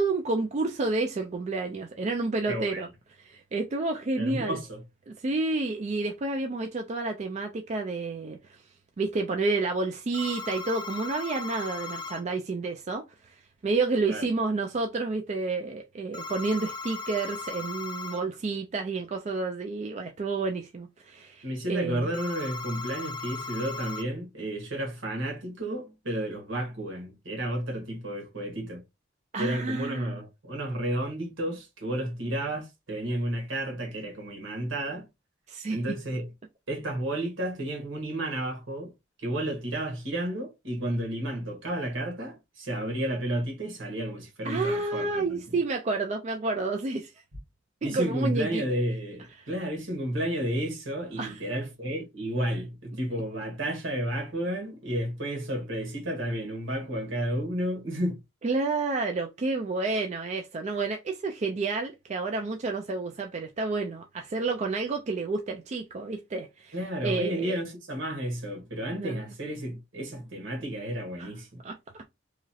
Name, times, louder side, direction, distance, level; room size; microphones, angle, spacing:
voice 1, 0.0-2.9 3.2-4.6 5.1-8.6 9.0-13.0 13.6-22.1 29.3-30.2 35.5-35.8 44.4-47.1 47.8-48.6 49.4-49.5 51.2-51.4 58.4-67.6 69.0-69.2 71.2-71.3 71.6-72.0, right 3 dB, 35° right, 0.3 m, -30 dB
voice 2, 2.5-2.9 4.2-4.8 14.1-14.2 21.4-28.8 29.4-35.1 35.7-36.3 36.7-38.9 39.2-45.4 47.8-58.2 66.7-71.6, right 1 dB, 80° right, 1.2 m, -32 dB
sound 1, 10.1-12.2 16.1-18.2 22.1-24.0, left 4 dB, 25° left, 0.5 m, -37 dB
2.9 x 2.4 x 2.6 m
head